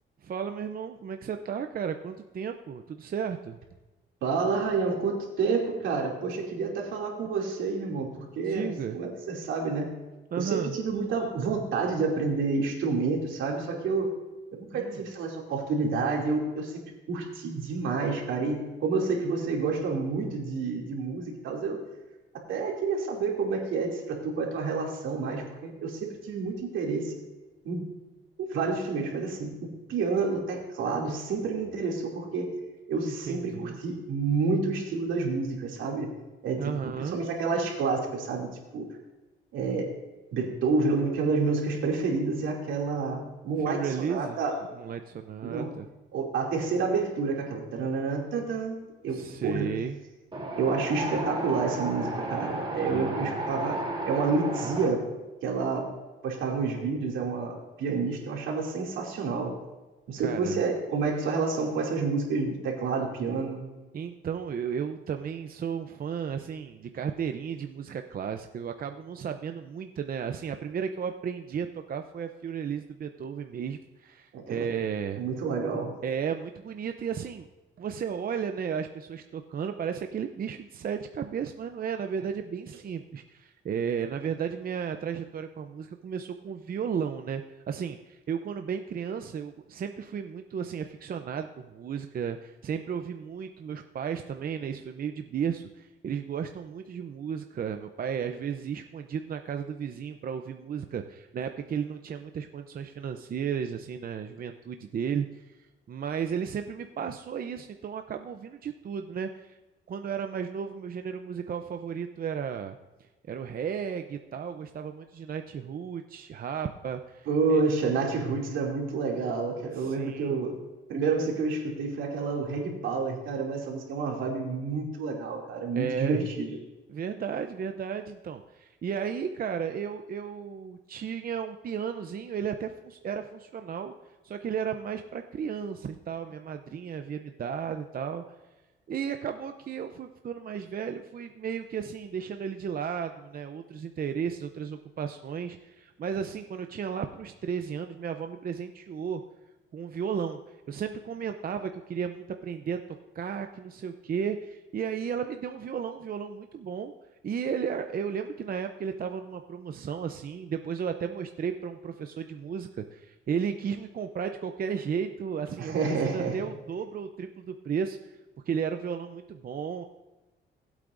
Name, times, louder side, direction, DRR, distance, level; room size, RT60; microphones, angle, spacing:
voice 1, 0.2-3.6 8.4-9.0 10.3-10.7 14.7-15.0 33.3-33.8 36.6-37.2 43.7-44.4 44.7-45.9 49.1-50.0 52.8-53.4 60.2-60.6 63.9-75.2 76.0-77.5 77.8-105.6 105.9-109.6 109.9-112.8 113.3-117.6 119.8-120.4 125.8-126.3 126.9-133.9 134.2-138.2 138.9-149.2 149.7-152.8 153.1-156.9 157.2-165.7 166.1-168.0 168.5-169.8, right 7 dB, 45° right, 6 dB, 0.7 m, -34 dB
voice 2, 4.2-9.9 10.4-14.1 14.5-16.8 17.1-21.8 22.5-27.1 27.6-27.9 28.4-32.6 32.9-36.1 36.4-36.6 37.0-38.5 38.7-38.9 39.5-39.9 40.3-44.6 45.4-45.7 46.1-48.8 49.0-49.7 50.6-53.8 54.1-55.0 55.4-55.9 56.2-59.5 60.1-63.6 74.3-74.7 75.2-76.0 117.3-120.6 120.9-126.6 165.6-166.4, right 4 dB, 80° right, -1 dB, 2.7 m, -29 dB
Wind, 50.3-54.9, right 2 dB, 25° right, 3.2 m, -33 dB
19.0 x 8.4 x 2.6 m, 1.1 s
cardioid pair, 90°, 20 cm